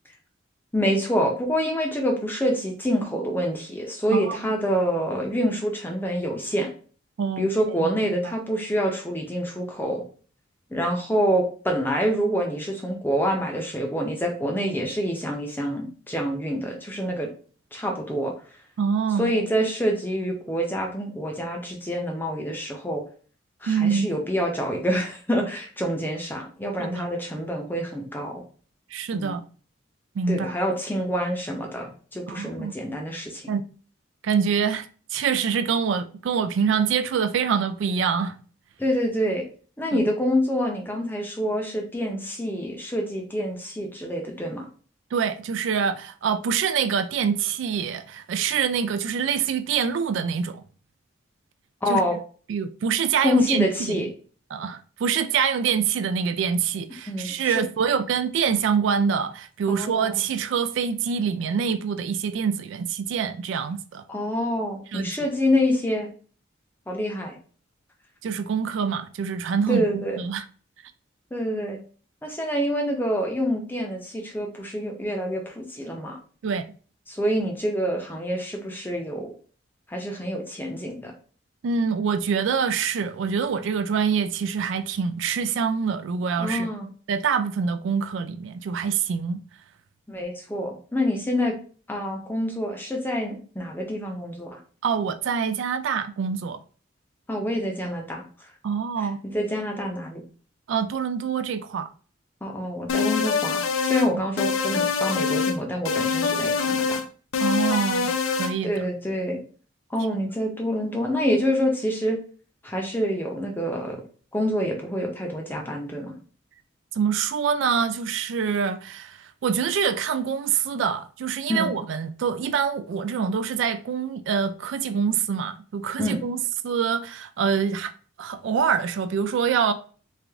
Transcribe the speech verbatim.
没错，不过因为这个不涉及进口的问题，所以它的运输成本有限。比如哦，说国内的，它不需要处理进出口，然后本来如果你是从国外买的水果，你在国内也是一箱一箱这样运的，就是那个差不多。所哦，以在涉及于国家跟国家之间的贸易的时候，还是嗯，有必要找一个中间商，要不然它的成本会很高。嗯，是的，明对的，还白。要清关什么的，就不是那么哦，简单的事情。感感觉确实是跟我跟我平常接触的非常的不一样。对对对，那你的工作，你刚才说是电器设计、电器之类的，对吗？对，就是呃，不是那个电器，呃是那个就是类似于电路的那种，就是哦，比如不是家用空气的电器，气，呃，不是家用电器的那个电器，嗯，是是所有跟电相关的，比如说哦汽车、飞机里面内部的一些电子元器件这样子的哦，你设计，设计那些，好厉害。就是工科嘛，就是传统对对对。工科。对对对，那现在因为那个用电的汽车不是越越来越普及了嘛，对。所以你这个行业是不是有还是很有前景的？嗯，我觉得是，我觉得我这个专业其实还挺吃香的，如果要是嗯，在大部分的功课里面就还行。没错。那你现在啊，工作是在哪个地方工作啊？哦，我在加拿大工作。啊，我也在加拿大。哦，你在加拿大哪里？呃，多伦多这块儿。哦哦，我在温哥华。虽然我刚刚说不是帮美国进口，但我本身是在加拿大。哦，可以的。对对对，哦，你在多伦多，那也就是说，其实还是有那个工作，也不会有太多加班，对吗？怎么说呢？就是我觉得这个看公司的，就是因为我嗯们都一般，我这种都是在公呃科技公司嘛，有科技公嗯司呃还偶尔的时候，比如说要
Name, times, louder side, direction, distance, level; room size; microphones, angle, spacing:
voice 1, 0.7-6.7 7.4-10.1 10.7-17.3 17.7-18.3 19.2-23.0 23.6-28.4 29.1-29.4 30.3-33.5 38.8-39.4 39.8-44.7 51.8-52.2 53.2-54.1 57.1-57.6 59.7-60.2 64.1-66.1 66.9-67.4 69.7-70.2 71.3-71.8 72.2-76.2 77.1-79.3 79.9-81.1 86.4-86.9 90.1-91.6 91.9-94.6 97.3-98.5 99.2-100.2 102.4-107.0 108.6-109.4 109.9-112.2 112.6-114.0 114.3-116.2 121.5-121.7 126.0-126.2, equal, 10° left, 0.6 m, -26 dB
voice 2, 7.2-7.9 8.2-8.3 18.8-19.4 23.7-24.1 26.8-27.1 28.9-29.4 30.2-30.6 32.3-32.7 33.5-33.6 34.2-38.4 39.9-40.1 45.1-50.6 51.9-52.0 52.5-54.0 54.5-64.0 64.9-65.1 68.2-70.4 76.4-76.6 81.6-86.7 87.1-89.4 94.8-96.6 98.6-99.2 100.7-101.9 107.4-108.7 117.0-126.4 126.6-127.9 128.2-129.7, right 6 dB, 65° right, 0.3 m, -25 dB
sound 1, 102.9-104.1 104.4-105.6 105.9-107.0 107.3-108.5, left 5 dB, 85° left, 0.4 m, -24 dB
3.3 x 2.5 x 3.4 m
head